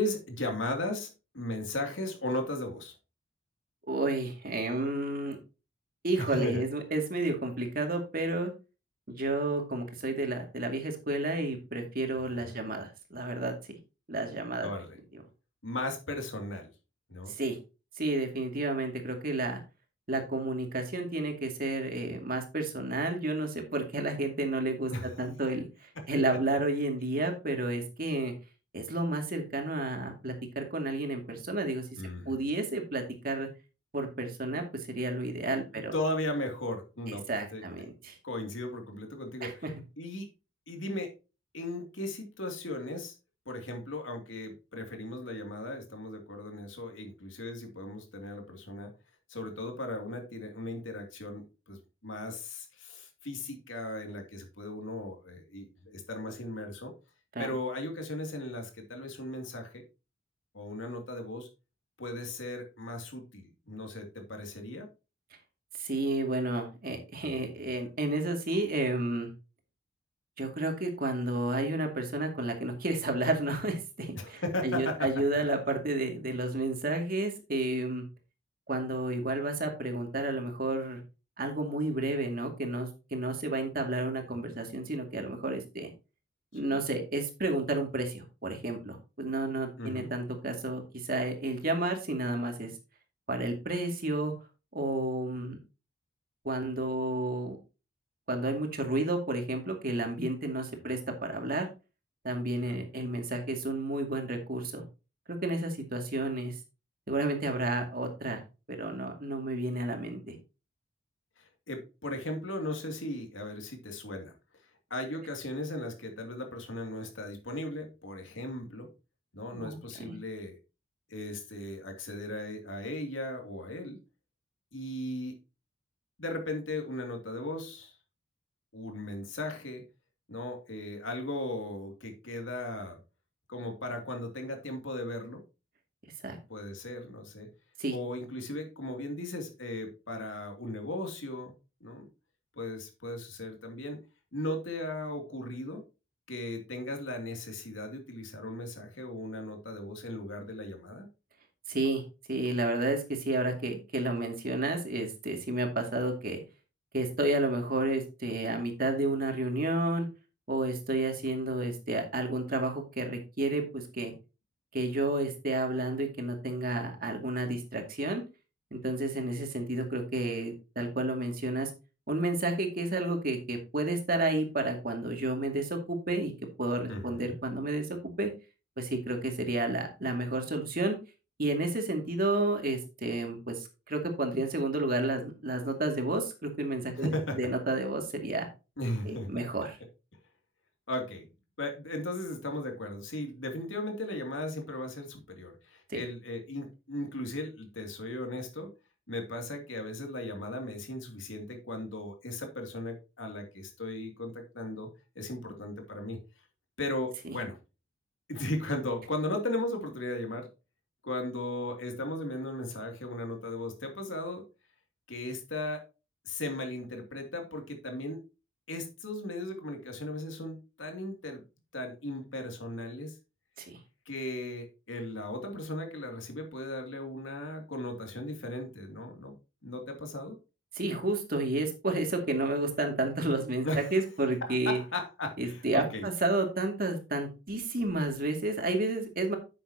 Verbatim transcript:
¿Es llamadas, mensajes o notas de voz? Uy, em, híjole, es es medio complicado, pero yo como que soy de la de la vieja escuela y prefiero las llamadas, la verdad sí, las llamadas, Órale, definitivo. más personal, ¿no? Sí, sí, definitivamente creo que la la comunicación tiene que ser, eh, más personal. Yo no sé por qué a la gente no le gusta tanto el el hablar hoy en día, pero es que es lo más cercano a platicar con alguien en persona. Digo, si se Mm. pudiese platicar por persona, pues sería lo ideal, pero Todavía mejor. No, pues, este, eh, exactamente. coincido por completo contigo. Y y dime, ¿en qué situaciones, por ejemplo, aunque preferimos la llamada, estamos de acuerdo en eso, e inclusive si podemos tener a la persona, sobre todo para una tire una interacción, pues, más física en la que se puede uno, eh, y estar más inmerso, Claro. pero hay ocasiones en las que tal vez un mensaje o una nota de voz puede ser más útil, no sé, ¿te parecería? Sí, bueno, eh, en en eso sí, em, yo creo que cuando hay una persona con la que no quieres hablar, ¿no? Este, ayu ayuda la parte de de los mensajes, em, cuando igual vas a preguntar a lo mejor algo muy breve, ¿no? Que no que no se va a entablar una conversación, sino que a lo mejor, este, no Sí. sé, es preguntar un precio, por ejemplo. Pues no no tiene Ujú. tanto caso quizá el llamar, si nada más es para el precio o, mm, cuando cuando hay mucho ruido, por ejemplo, que el ambiente no se presta para hablar, también, eh, el mensaje es un muy buen recurso. Creo que en esas situaciones seguramente habrá otra, pero no no me viene a la mente. Eh, por ejemplo, no sé si, a ver si te suena. Hay ocasiones en las que tal vez la persona no está disponible, por ejemplo, ¿no? No es Okey. posible, este, acceder a e a ella o a él, y de repente una nota de voz, un mensaje, ¿no? Eh, algo que queda como para cuando tenga tiempo de verlo, Exacto. puede ser, no sé. Sí. O inclusive, como bien dices, eh, para un negocio, ¿no? Pues, puede suceder también. ¿No te ha ocurrido que tengas la necesidad de utilizar un mensaje o una nota de voz en lugar de la llamada? Sí, sí, la verdad es que sí, ahora que que lo mencionas, este, sí me ha pasado que que estoy a lo mejor, este, a mitad de una reunión o estoy haciendo, este, algún trabajo que requiere, pues, que que yo esté hablando y que no tenga alguna distracción. Entonces, en ese sentido, creo que tal cual lo mencionas, un mensaje que es algo que que puede estar ahí para cuando yo me desocupe y que puedo responder Ujú. cuando me desocupe, pues sí, creo que sería la la mejor solución. Y en ese sentido, este, pues, creo que pondría en segundo lugar las las notas de voz. Creo que un mensaje de de nota de voz sería, eh, mejor. Okey, pue entonces estamos de acuerdo. Sí, definitivamente la llamada siempre va a ser superior. Sí. El, eh, in inclusive, te soy honesto, me pasa que a veces la llamada me es insuficiente cuando esa persona a la que estoy contactando es importante para mí. Pero Sí. bueno, sí, cuando cuando no tenemos oportunidad de llamar, cuando estamos enviando un mensaje o una nota de voz, ¿te ha pasado que esta se malinterpreta? Porque también estos medios de comunicación a veces son tan inter tan impersonales Sí. que, eh, la otra persona que la recibe puede darle una connotación diferente, ¿no no no te ha pasado? Sí, justo, y es por eso que no me gustan tanto los mensajes, porque, este, ha Okey. pasado tantas tantísimas veces. Hay veces, es más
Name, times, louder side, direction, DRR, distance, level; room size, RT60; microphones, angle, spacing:
voice 1, 0.0-2.9 6.2-6.6 12.2-12.6 14.6-15.0 15.6-16.7 17.1-17.3 24.9-25.1 26.0-26.1 32.0-32.4 35.7-37.3 37.5-37.9 38.2-39.7 40.0-40.3 40.7-41.1 41.5-43.1 43.5-48.9 49.3-51.8 52.0-56.9 57.4-59.8 60.5-61.5 62.0-64.9 74.1-75.1 84.3-84.5 86.6-86.8 89.8-90.1 102.6-102.8 111.7-114.3 114.9-118.9 119.3-120.6 121.1-124.0 124.7-125.3 126.2-127.9 128.7-129.8 130.3-133.0 133.5-135.4 136.5-137.5 137.9-141.5 141.8-142.1 142.6-144.0 144.3-145.8 146.3-151.1 176.9-177.3 187.0-187.4 188.8-189.3 190.9-191.2 191.6-198.7 199.1-204.9 205.1-206.2 206.8-207.6 208.3-210.5 211.0-214.4 215.1-215.8 216.2-218.2 218.7-221.4 221.7-223.1 224.1-229.3 229.6-230.4 233.6-233.9 234.5-236.1, left 1 dB, 85° left, 4 dB, 2.7 m, -37 dB
voice 2, 3.9-5.4 6.0-8.5 9.1-13.8 14.1-14.7 17.4-17.6 18.0-19.6 20.1-24.9 25.2-25.7 26.1-28.3 28.7-31.8 32.3-33.5 33.9-35.9 37.1-38.1 39.4-39.7 57.4-57.5 65.8-69.3 70.4-78.0 78.7-81.0 81.4-85.9 86.5-92.7 93.3-94.3 94.7-95.6 96.4-97.6 98.3-101.7 102.2-104.8 105.3-106.5 107.1-108.4 108.7-110.4 119.5-119.8 120.0-120.2 136.2-136.4 137.8-137.9 151.7-152.0 152.3-156.4 156.9-160.1 160.5-164.1 164.7-168.2 168.7-171.7 172.1-176.3 176.6-178.3 178.8-181.0 181.4-188.5 189.1-189.7 195.9-196.0 207.2-207.3 223.6-223.8 230.7-234.8 235.4-239.4, right 2 dB, 50° right, 4 dB, 2.3 m, -31 dB
10.5 x 7.8 x 2.8 m, 0.29 s
head